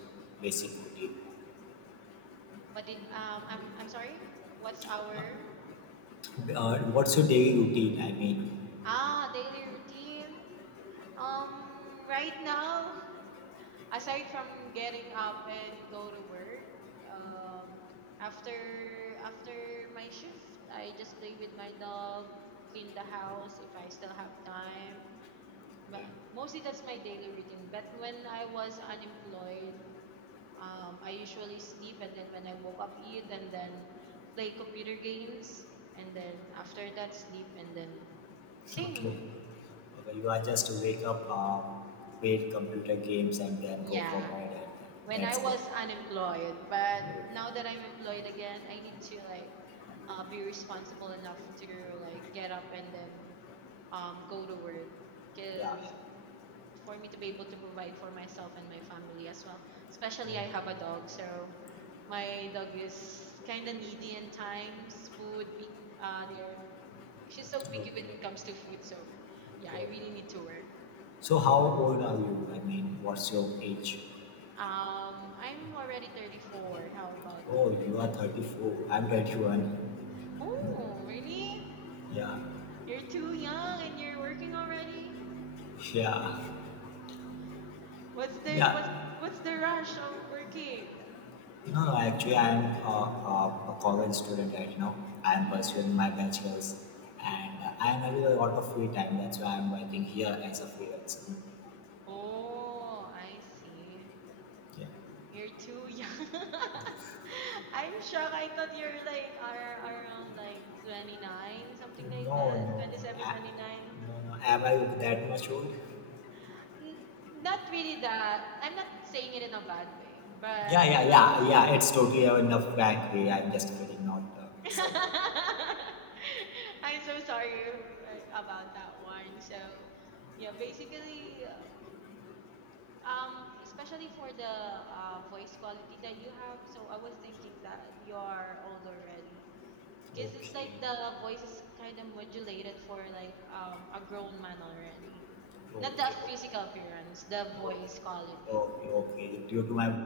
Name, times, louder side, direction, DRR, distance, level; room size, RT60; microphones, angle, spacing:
voice 1, 2.7-4.2 4.6-5.5 8.8-10.4 10.9-13.1 13.5-16.6 17.0-17.8 18.2-22.4 22.7-25.0 25.9-29.9 30.6-33.9 34.4-35.6 35.9-38.1 38.7-39.2 43.8-44.4 45.1-49.5 49.8-53.3 53.9-54.9 55.3-55.9 56.9-65.7 66.0-66.6 67.3-70.6 74.6-77.7 80.1-81.6 82.9-85.2 87.4-87.7 88.1-88.8 89.2-91.0 95.4-96.1 102.1-104.1 105.3-106.9 107.2-114.0 116.3-121.2 124.6-131.7 133.0-139.4 140.1-145.2 145.8-148.6, right 7 dB, 70° right, 7 dB, 2.6 m, -40 dB
voice 2, 6.4-8.4 39.0-39.1 40.2-41.6 42.2-44.6 45.1-45.3 55.6-55.7 67.7-67.8 69.7-69.9 71.3-73.9 77.5-79.7 80.6-80.7 82.1-82.4 85.8-86.3 88.5-88.8 91.7-93.5 93.8-94.9 95.2-96.6 97.2-100.5 100.8-100.9 112.2-112.9 113.2-113.3 114.4-115.7 120.7-123.6 124.0-124.2 124.8-124.9 140.2-140.3 145.7-145.9 147.6-147.8 148.5-150.0, left 6 dB, 60° left, 8 dB, 1.1 m, -29 dB
sound 1, 78.9-88.6, right 7 dB, 85° right, 3.6 m, -47 dB
24.0 x 19.5 x 8.2 m, 2.5 s
omnidirectional pair, 3.9 m